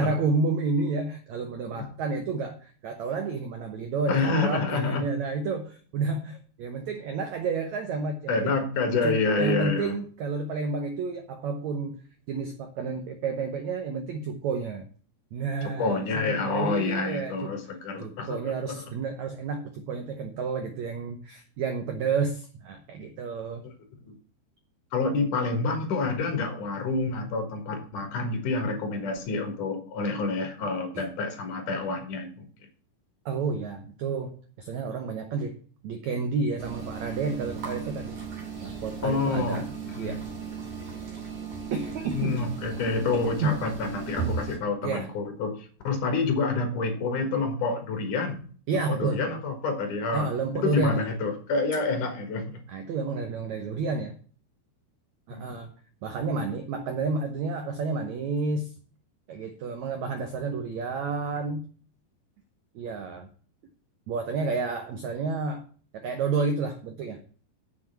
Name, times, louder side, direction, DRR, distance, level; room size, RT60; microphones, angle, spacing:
voice 1, 0.0-8.5 9.0-12.0 12.3-14.9 15.3-17.5 18.0-23.6 30.9-31.0 33.2-35.6 35.8-38.2 38.6-40.2 41.7-42.4 43.4-43.5 44.8-45.1 48.7-49.2 50.1-51.0 52.7-54.2 55.3-55.7 56.0-58.7 59.3-61.6 62.7-63.3 64.1-65.6 65.9-67.2, right 4 dB, 90° right, 6 dB, 1.5 m, -30 dB
voice 2, 4.1-5.1 8.3-9.9 15.8-18.9 23.6-23.7 24.1-24.2 24.9-32.5 39.0-39.7 40.0-40.2 42.1-48.4 48.9-50.3 50.6-52.6 55.3-55.6, left 3 dB, 60° left, 5 dB, 2.7 m, -28 dB
sound 1, 36.6-44.6, right 5 dB, 50° right, 3.9 m, -36 dB
7.6 x 6.1 x 7.4 m, 0.42 s
omnidirectional pair, 4.6 m